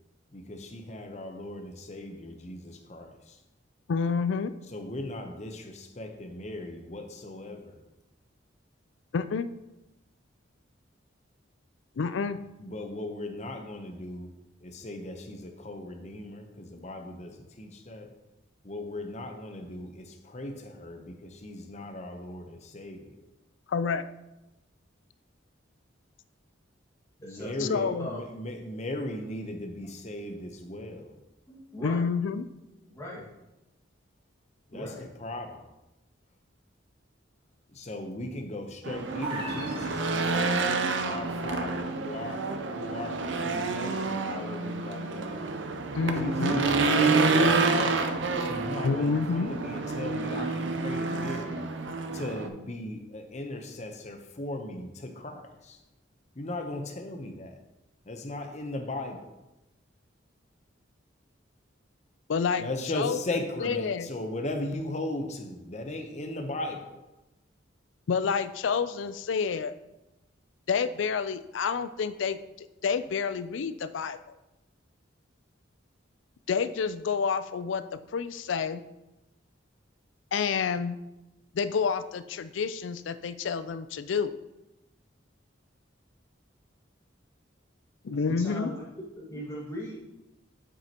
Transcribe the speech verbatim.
because she had our Lord and Savior, Jesus Christ. Mm-hmm. So we're not disrespecting Mary whatsoever. Mm-mm. Mm-mm. But what we're not going to do is say that she's a co-redeemer, because the Bible doesn't teach that. What we're not going to do is pray to her because she's not our Lord and Savior. Correct. Mary, so, uh, Mary needed to be saved as well. Right. Mm-hmm. Right. That's right. The problem. So we can go straight even Jesus. To be an intercessor for me to Christ. You're not going to tell me that. That's not in the Bible. But like that's your sacraments or whatever you hold to. That ain't in the Bible. But like Chosen said, they barely, I don't think they, they barely read the Bible. They just go off of what the priests say, and they go off the traditions that they tell them to do. Mm-hmm. Sometimes even read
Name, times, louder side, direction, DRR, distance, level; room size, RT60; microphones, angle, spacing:
voice 1, 0.3-3.4 4.7-7.8 12.3-14.3 14.6-18.1 18.6-23.2 27.2-31.2 34.7-35.7 37.7-45.5 46.2-48.1 48.4-51.7 52.1-55.8 56.3-57.6 58.0-59.4 62.6-67.0, left 1 dB, 35° left, 5 dB, 0.8 m, -38 dB
voice 2, 3.9-4.5 9.1-9.5 12.0-12.4 23.7-24.0 27.6-28.1 31.8-32.5 45.9-46.6 48.8-49.5 62.3-62.7 62.9-63.2 63.6-64.1 68.1-69.7 70.7-72.4 72.8-74.3 76.5-77.8 78.1-78.8 80.3-81.0 81.5-84.3 88.0-88.7, left 5 dB, 75° left, 13 dB, 0.4 m, -28 dB
voice 3, 27.2-28.2 31.5-32.1 32.8-33.3 34.7-35.0 88.1-88.8 89.2-89.9, left 1 dB, 15° left, -5 dB, 1.8 m, -38 dB
Race car auto racing / Engine, 38.8-52.5, right 3 dB, 65° right, 0.6 m, -28 dB
sound 1, 39.2-40.8, right 1 dB, 25° right, 1.4 m, -39 dB
8.2 x 6.0 x 2.9 m, 0.95 s
head